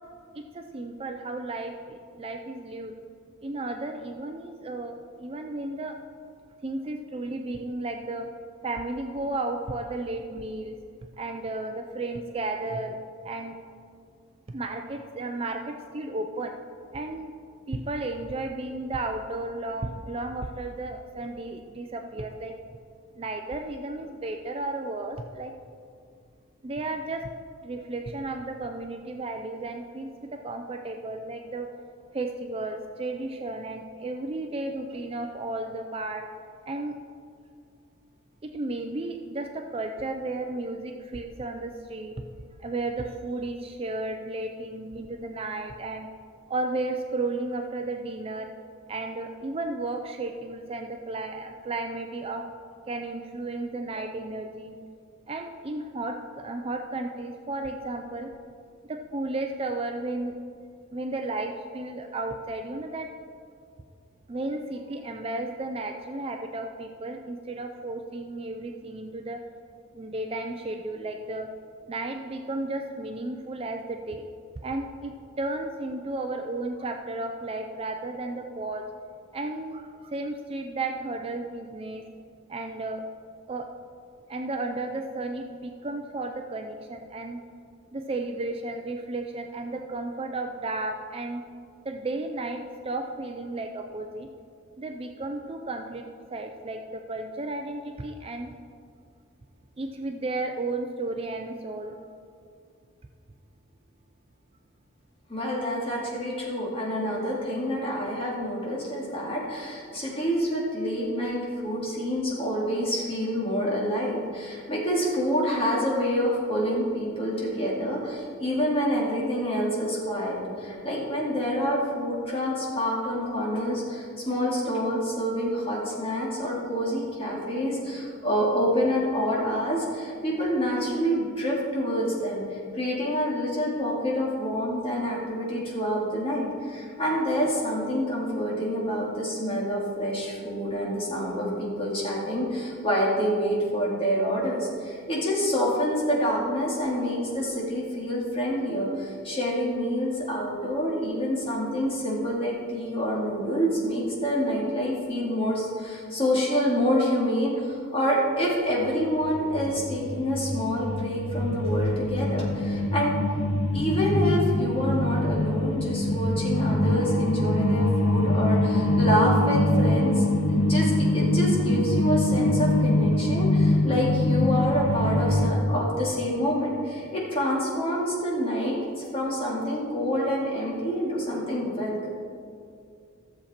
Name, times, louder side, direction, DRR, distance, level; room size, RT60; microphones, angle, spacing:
voice 1, 0.3-2.9 3.4-6.0 6.6-8.3 8.6-10.8 11.2-13.0 13.2-13.5 14.5-16.6 16.9-17.3 17.7-22.5 23.2-25.5 26.6-27.3 27.6-31.7 32.1-36.2 36.7-36.9 38.4-42.2 42.6-46.1 46.5-48.5 48.9-52.4 52.9-54.8 55.3-58.3 58.8-60.3 60.9-63.1 64.3-69.4 69.9-71.5 71.9-74.3 74.6-78.9 79.3-82.0 82.5-83.0 83.5-83.7 84.3-87.4 87.9-91.4 91.8-94.3 94.8-96.1 96.3-98.5 99.8-102.0, right 2 dB, 25° right, 5 dB, 0.4 m, -33 dB
voice 2, 105.3-163.2 163.7-182.1, equal, 25° left, -4 dB, 2.4 m, -27 dB
sound 1, 158.8-175.5, left 1 dB, 65° left, 1.0 m, -24 dB
14.0 x 7.3 x 4.3 m, 2.3 s
head